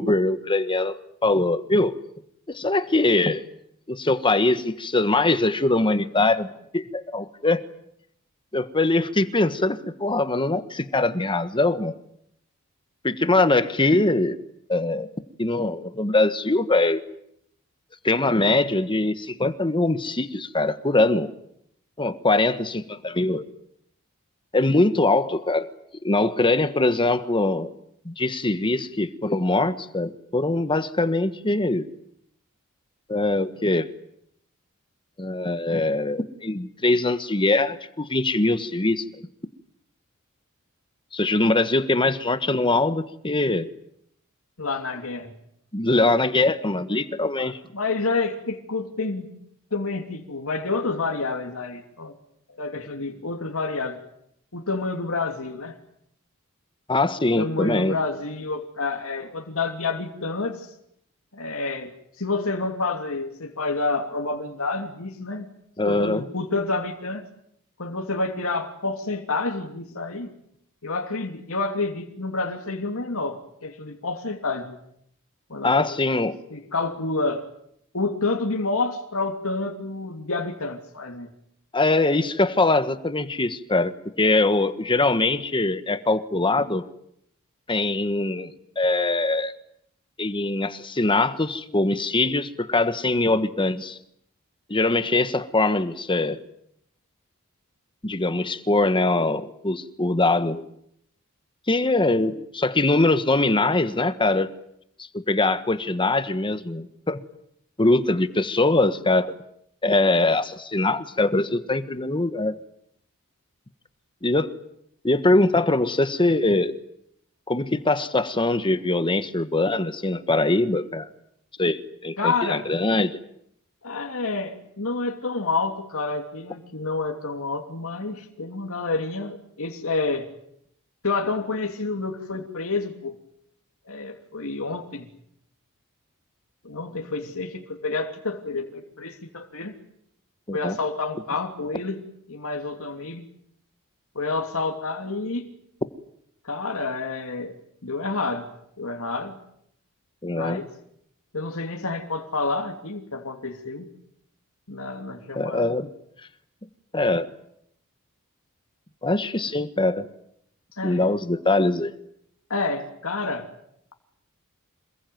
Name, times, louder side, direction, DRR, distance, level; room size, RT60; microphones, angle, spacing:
voice 1, 0.0-2.0 2.5-3.4 3.9-7.6 8.5-11.9 13.0-14.4 14.7-15.1 15.4-17.0 18.0-21.3 22.0-23.4 24.5-25.7 26.0-27.7 28.0-31.9 33.1-33.9 35.2-39.0 41.1-43.7 45.7-47.6 56.9-58.0 65.8-66.2 75.6-76.4 81.7-86.8 87.7-89.5 90.2-94.0 94.7-96.4 98.0-100.7 101.7-104.5 105.1-107.2 107.8-109.3 109.8-112.5 114.2-114.6 115.0-116.7 117.5-121.1 121.6-123.2 140.5-140.7 150.2-150.6 155.3-155.9 156.9-157.3 159.0-160.1 160.8-161.9, left 2 dB, 20° left, 12 dB, 1.4 m, -22 dB
voice 2, 44.6-45.3 47.4-49.3 49.7-52.1 52.6-54.0 54.5-55.7 57.4-60.7 61.3-61.9 62.2-65.5 65.8-67.3 67.8-70.3 70.8-74.8 75.5-75.9 76.5-77.4 77.9-81.3 122.2-122.7 123.8-130.3 131.0-133.1 133.9-135.1 136.6-139.8 140.5-142.0 142.3-143.2 144.1-145.5 146.4-147.5 147.8-148.5 148.8-149.4 150.3-150.7 151.3-153.9 154.7-155.7 160.8-161.1 162.5-163.5, left 3 dB, 70° left, 4 dB, 3.0 m, -28 dB
27.0 x 21.0 x 9.5 m, 0.72 s
head